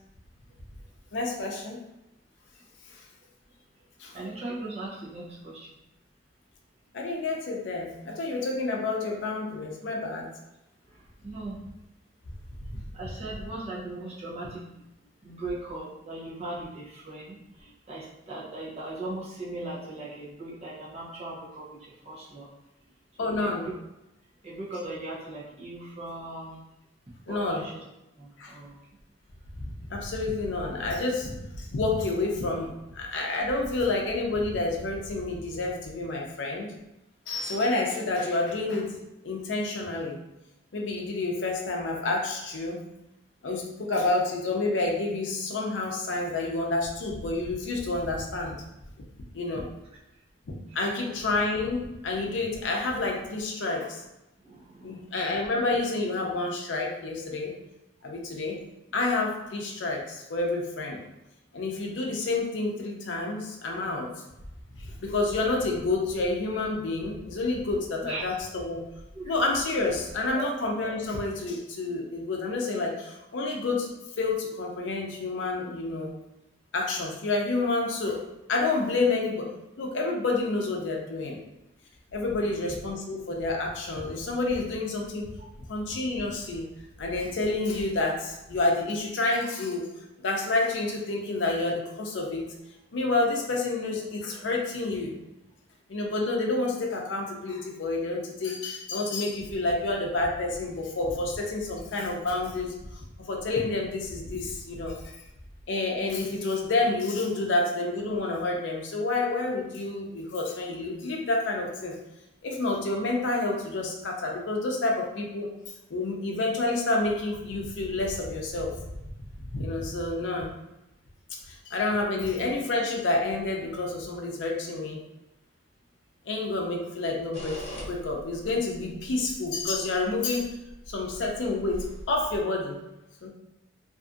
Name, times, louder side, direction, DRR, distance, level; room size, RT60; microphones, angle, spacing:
voice 1, 1.1-1.8 3.0-3.1 4.0-4.2 6.9-10.3 23.2-23.7 27.3-27.6 28.4-28.5 29.6-36.7 37.3-39.0 39.2-40.2 40.7-42.8 43.4-48.6 49.3-49.7 50.7-54.0 54.8-57.6 58.0-58.6 58.9-61.0 61.5-64.1 64.7-68.8 69.3-73.9 74.2-76.1 76.7-81.4 82.1-85.3 85.7-86.7 87.0-92.5 92.9-95.1 95.9-105.2 105.7-112.0 112.4-115.5 115.9-118.7 119.4-120.5 121.5-125.0 126.2-130.6 130.9-132.8 133.2-133.3, left 2 dB, 70° left, 0 dB, 0.5 m, -29 dB
voice 2, 4.1-5.7 10.8-11.6 12.9-14.8 15.2-22.5 23.2-23.5 24.4-26.6 27.3-27.8 28.2-28.8 30.6-30.7 54.4-55.1 68.0-68.4 69.1-69.3 70.3-70.5 82.4-82.6 122.1-122.4, right 2 dB, 35° right, -6 dB, 0.8 m, -39 dB
sound 1, 127.3-132.4, equal, 35° left, 0.7 m, -43 dB
2.6 x 2.5 x 2.4 m, 0.91 s
head